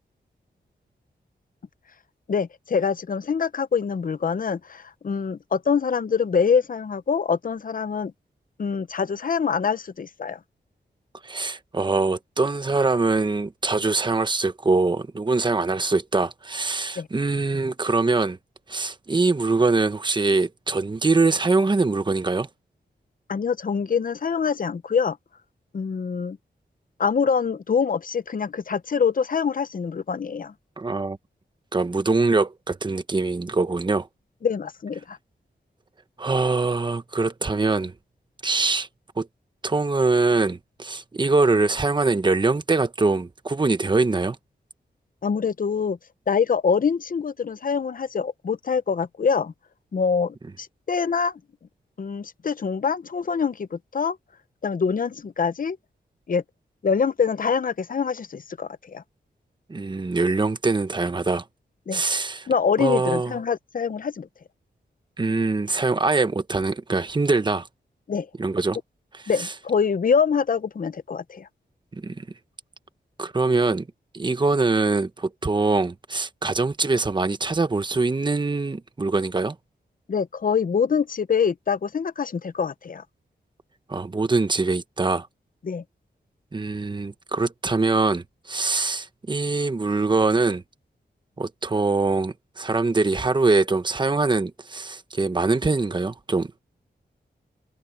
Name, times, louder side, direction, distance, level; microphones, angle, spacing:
voice 1, 2.3-8.1 8.6-10.4 17.0-17.1 23.3-25.2 25.7-26.4 27.0-30.5 34.4-35.2 45.2-46.0 46.3-49.5 49.9-51.4 52.0-54.2 54.6-55.8 56.3-56.4 56.8-59.0 61.9-62.0 62.5-64.3 68.1-68.3 69.3-71.5 80.1-83.0 85.6-85.8, left 6 dB, 50° left, 0.8 m, -25 dB
voice 2, 11.2-18.4 18.7-22.5 30.8-31.2 31.7-34.1 36.2-37.9 38.4-38.9 39.2-39.3 39.6-44.4 59.7-61.4 61.9-62.5 62.8-63.3 65.2-67.7 68.4-68.8 69.4-69.5 71.9-72.2 73.2-73.9 74.1-79.5 83.9-85.3 86.5-90.6 91.4-96.6, right 3 dB, 25° right, 1.1 m, -23 dB
wide cardioid pair, 145°, 18 cm